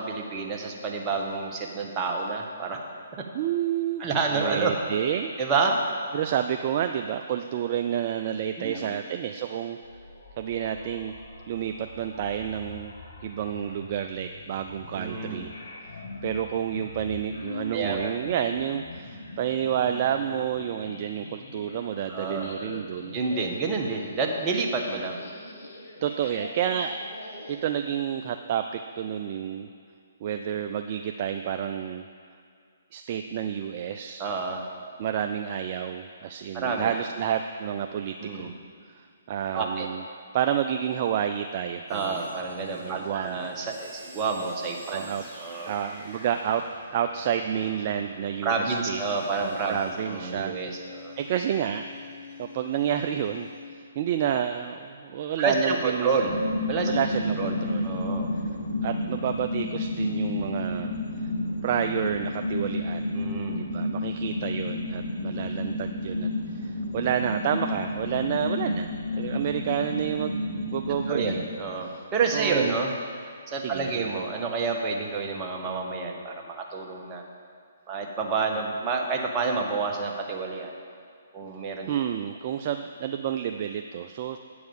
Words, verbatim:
Pilipinas ta's panibagong set ng tao na parang Hmm, wala ng ano, puwede. 'di ba? Pero sabi ko nga 'di ba, kultura yung nananalaytay sa Mm. atin, eh. So, kung sabihin nating lumipat man tayo ng ibang lugar like bagong country, Hmm. pero kung yung panini yung ano Kaya mo nga. yung 'yan yung paniniwala mo, yung andiyan yung kultura mo dadalhin mo rin Ah, dun. yun din, ganun din dat nilipat mo lang. Totoo 'yan. Kaya nga ito naging hot topic 'to nun yung whether magigi tayong parang state ng U-S. Oo. Maraming ayaw, as in Marami. halos lahat ng mga pulitiko. Hmm. Bakit? Um, para magiging Hawaii tayo Oo, parang parang gano'n or parang, Guam. ah, sa Guam o Saipan, Or out oo. ah, kumbaga out outside mainland na U-S Province, state oo, parang o province ng province siya. U-S, oo. Eh, kasi nga kapag nangyari yun hindi na Wala wala ng silang kontrol, permission, wala wala silang silang kontrol, kontrol. oo. At mababatikos din yung mga prior na katiwalian, 'di ba? Hmm. Makikita yun at malalantad yun at wala na tama ka, wala na wala na. Amerikano na yung Totoo maggo-govern, yan, eh. oo. Pero So sa'yo 'no, sa sige. palagay mo ano kaya puwedeng gawin ng mga mamamayan para makatulong na kahit papaano ma kahit papaano mabawasan ang katiwalian kung meron? Hmm, kung sa ano bang lebel ito? So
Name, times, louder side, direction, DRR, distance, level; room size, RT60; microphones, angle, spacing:
voice 1, 0.0-2.8 3.1-3.2 4.0-4.7 5.4-5.8 8.6-8.9 14.9-15.4 17.7-18.1 22.1-22.5 23.1-25.2 34.2-34.6 36.5-36.9 38.2-38.5 39.5-39.9 41.9-45.7 48.4-49.8 50.1-51.1 55.4-56.4 56.7-56.9 57.4-58.3 63.1-63.6 71.1-72.9 73.5-77.2 77.9-80.7 81.3-81.9, right 4 dB, 25° right, 0 dB, 1.1 m, -29 dB
voice 2, 3.3-4.0 4.3-5.3 6.1-9.8 10.4-11.1 11.5-12.9 13.2-15.5 15.9-23.2 26.0-26.9 27.5-29.7 30.2-32.0 32.9-34.3 35.0-38.5 39.0-40.0 40.3-42.3 42.8-43.5 44.9-45.2 45.6-46.6 46.9-49.0 49.4-51.9 52.4-56.3 56.9-58.2 58.8-60.9 61.2-61.3 61.6-63.2 63.5-66.3 66.5-71.4 72.3-72.7 73.6-74.1 81.9-84.4, right 9 dB, 40° right, 6 dB, 0.3 m, -30 dB
Tape Malfunction, 9.8-27.6, left 2 dB, 60° left, 1.4 m, -43 dB
sound 1, 41.9-53.7, left 2 dB, 5° right, 2.3 m, -47 dB
sound 2, 56.2-71.4, left 2 dB, 85° left, 2.3 m, -30 dB
8.9 x 4.8 x 7.0 m, 2.3 s
figure-of-eight pair, 135°, 0 cm